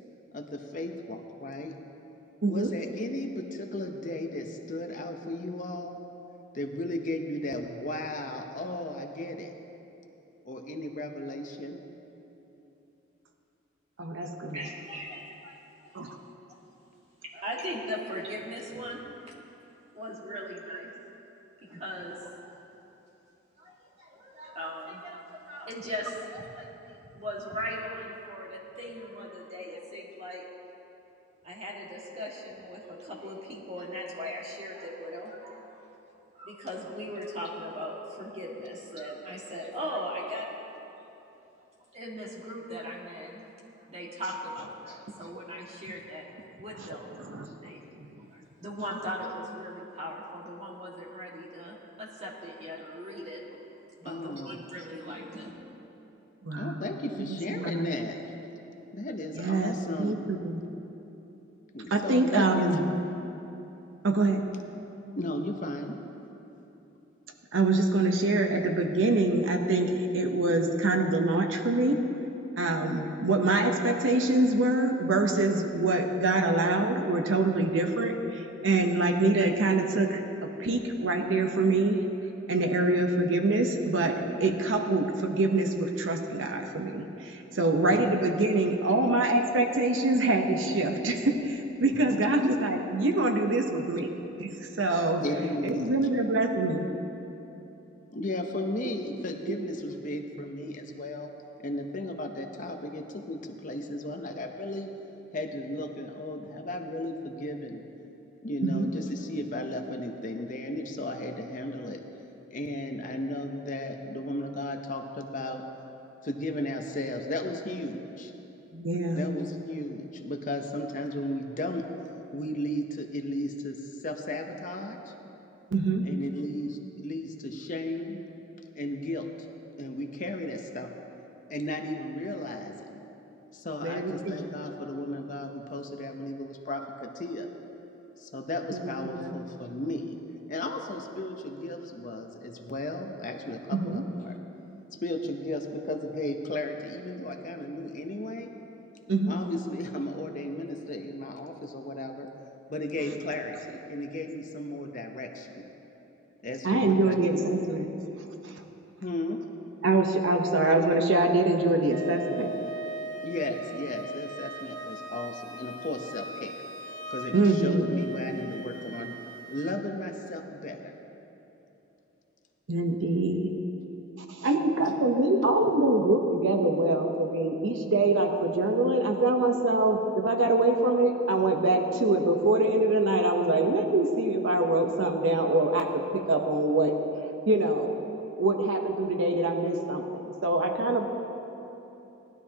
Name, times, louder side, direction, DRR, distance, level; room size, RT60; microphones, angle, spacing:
voice 1, 0.3-1.7 2.4-6.0 6.5-9.5 10.4-11.8 54.0-54.5 56.6-58.2 58.9-60.1 61.7-62.8 65.2-66.0 92.1-92.2 95.2-96.0 98.1-101.3 101.6-104.9 105.3-107.8 108.4-112.0 112.5-115.6 116.2-118.3 119.1-121.8 122.3-125.1 126.0-128.2 128.8-129.3 129.8-130.9 131.5-133.0 133.5-137.5 138.2-140.2 140.5-144.4 145.0-148.5 149.3-152.3 152.7-155.7 156.4-157.2 159.0-159.4 163.2-166.5 167.1-169.1 169.5-170.9 174.5-174.9, left 1 dB, 40° left, 4 dB, 0.8 m, -35 dB
voice 2, 2.4-2.7 14.0-14.6 15.9-16.2 47.2-47.5 56.4-56.9 57.3-57.9 59.3-59.7 60.0-60.6 61.9-62.8 64.0-64.4 67.5-72.0 72.6-80.2 80.6-82.0 82.5-94.1 94.4-94.5 94.8-95.2 95.6-96.9 99.5-99.6 108.6-108.9 118.7-119.2 125.7-126.0 133.8-134.4 138.7-139.3 143.7-144.0 149.1-149.3 156.6-157.9 158.4-158.5 159.8-162.5 167.3-167.9 172.7-173.5 174.3-186.0 186.3-186.9 187.5-188.0 188.4-191.3, right 2 dB, 80° right, 4 dB, 0.9 m, -25 dB
voice 3, 14.5-16.2 17.3-19.0 19.9-20.9 21.6-22.6 23.6-30.4 31.4-35.9 36.3-40.5 41.9-43.5 43.8-46.2 46.5-47.8 48.3-53.4 54.0-55.6, equal, 35° right, -3 dB, 1.9 m, -39 dB
Wind instrument woodwind instrument, 161.9-169.7, right 1 dB, 60° right, 1.1 m, -39 dB
19.0 x 12.0 x 2.9 m, 3.0 s
head